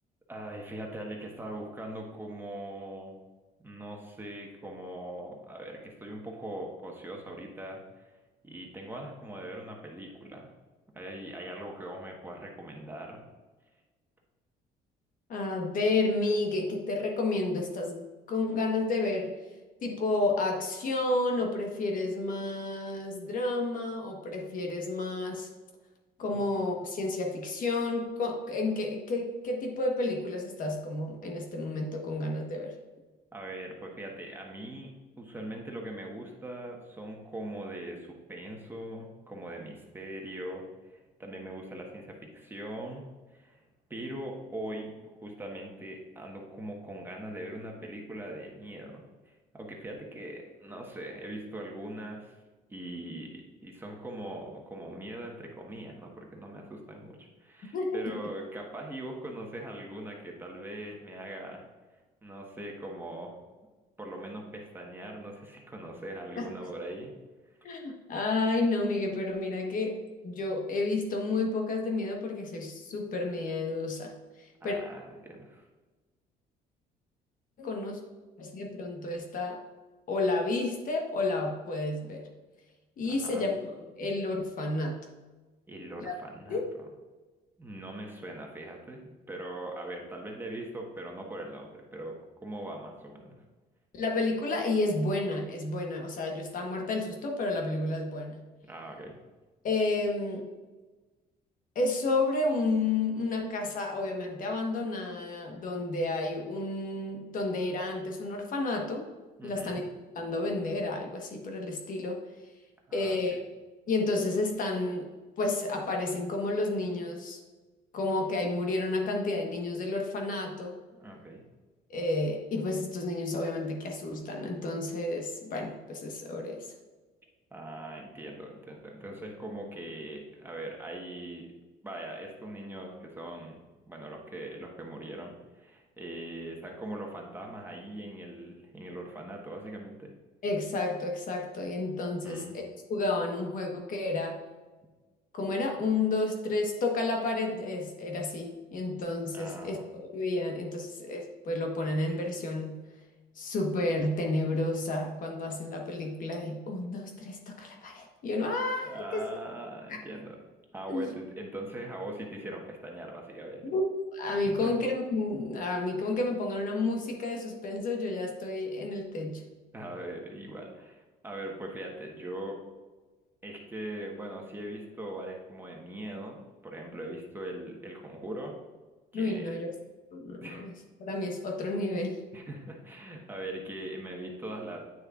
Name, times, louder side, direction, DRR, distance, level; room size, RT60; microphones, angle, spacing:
voice 1, 0.3-3.1 3.6-8.1 8.4-10.5 10.9-13.2 33.3-43.6 43.9-52.4 52.7-61.6 62.2-63.3 64.0-67.1 67.8-67.9 74.6-75.7 83.1-83.4 85.7-86.6 87.6-89.0 89.3-93.4 98.7-99.2 109.4-109.8 112.9-113.4 120.9-121.4 127.5-131.5 131.8-133.6 133.9-140.1 142.2-142.5 149.3-149.8 158.8-160.4 160.7-163.6 164.4-164.7 169.7-172.6 173.4-178.5 179.1-179.6 180.4-180.6 182.3-184.8, right 1 dB, 15° right, 0 dB, 1.3 m, -41 dB
voice 2, 15.3-19.3 19.8-25.5 26.2-32.7 57.7-58.2 66.4-66.5 67.6-74.8 77.6-78.0 78.4-79.6 80.1-82.3 83.0-83.6 84.0-85.1 86.0-86.1 86.5-86.6 93.9-98.4 99.6-100.5 101.7-109.1 109.4-109.8 110.1-112.2 112.9-113.4 113.9-115.1 115.4-117.4 117.9-120.7 121.9-126.7 140.4-142.6 142.9-144.4 145.3-152.8 153.3-159.2 160.9-161.1 163.7-169.4 179.1-179.7 180.1-180.7 181.0-182.2, left 2 dB, 55° left, 1 dB, 1.3 m, -31 dB
9.0 x 6.4 x 2.5 m, 1.2 s
cardioid pair, 110°, 17 cm